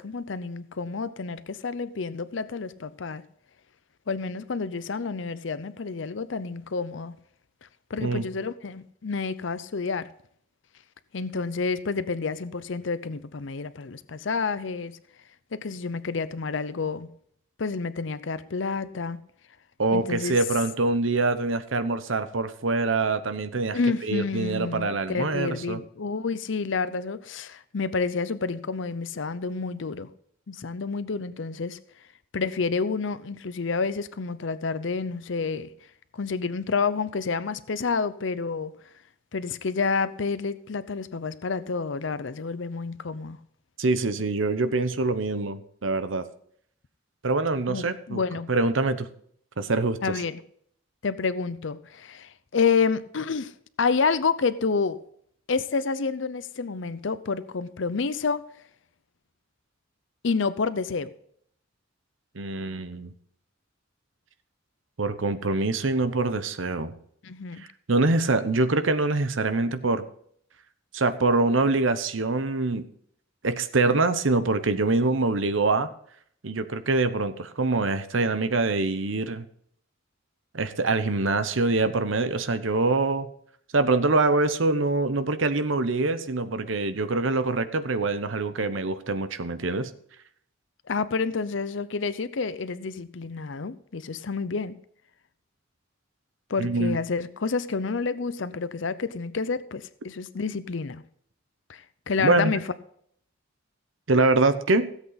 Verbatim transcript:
como tan incómodo tener que estarle pidiendo plata a los papás. O al menos cuando yo estaba en la universidad me parecía algo tan incómodo. Porque pues yo Mm, solo me, me dedicaba a estudiar. Entonces pues dependía cien por ciento de que mi papá me diera para los pasajes, de que si yo me quería tomar algo, pues él me tenía que dar plata. O que si de Entonces, pronto un día tenías que almorzar por fuera, también tenías que pedir dinero para el ujú, que pedir almuerzo. din- Uy, sí, la verdad eso me parecía súper incómodo y me estaba dando muy duro. Me estaba dando muy duro. Entonces prefiere uno, inclusive a veces como tratar de, no sé, conseguir un trabajo aunque sea más pesado, pero, pero es que ya pedirle plata a los papás para todo, la verdad se vuelve muy incómodo. Sí, sí, sí, yo, yo pienso lo mismo, la verdad. Pero bueno, no sé, Bu- Bueno, pregúntame tú, para ser a justos. ver, te pregunto. Em, ¿hay algo que tú estés haciendo en este momento por compromiso y no por deseo? Mm, por compromiso y no por deseo. Ujú. No necesa- yo creo que no necesariamente por, o sea, por una obligación externa, sino porque yo mismo me obligo a, y yo creo que de pronto es como esta dinámica de ir este, al gimnasio día por medio. O sea, yo, o sea, de pronto lo hago eso no, no porque alguien me obligue, sino porque yo creo que es lo correcto, pero igual no es algo que me guste mucho, ¿me entiendes? Ah, pero entonces eso quiere decir que eres disciplinado y eso está muy bien, porque Mm, hacer cosas que a uno no le gustan, pero que sabe que tiene que hacer, pues eso es disciplina, que la verdad me bueno, falta. que la verdad que.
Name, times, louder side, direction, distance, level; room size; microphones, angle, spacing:
voice 1, 0.0-3.2 4.1-7.2 7.9-10.1 11.1-15.0 15.5-17.1 17.6-19.2 19.9-20.3 23.7-30.1 30.5-31.8 32.3-35.7 36.1-38.7 39.3-43.4 47.7-48.5 50.0-50.4 51.0-53.5 53.8-55.0 55.5-58.4 60.2-61.1 67.2-67.6 90.9-94.8 96.5-101.0 101.7-102.6, left 4 dB, 65° left, 0.6 m, -29 dB
voice 2, 19.8-25.8 43.8-46.2 47.2-48.2 48.5-49.1 49.6-50.2 62.3-63.1 65.0-66.9 67.9-70.0 70.9-72.9 73.4-75.9 76.4-79.4 80.5-83.3 83.7-89.9 96.6-97.0 102.2-102.5 104.1-104.9, right 3 dB, 75° right, 0.9 m, -24 dB
16.5 x 8.3 x 4.1 m
head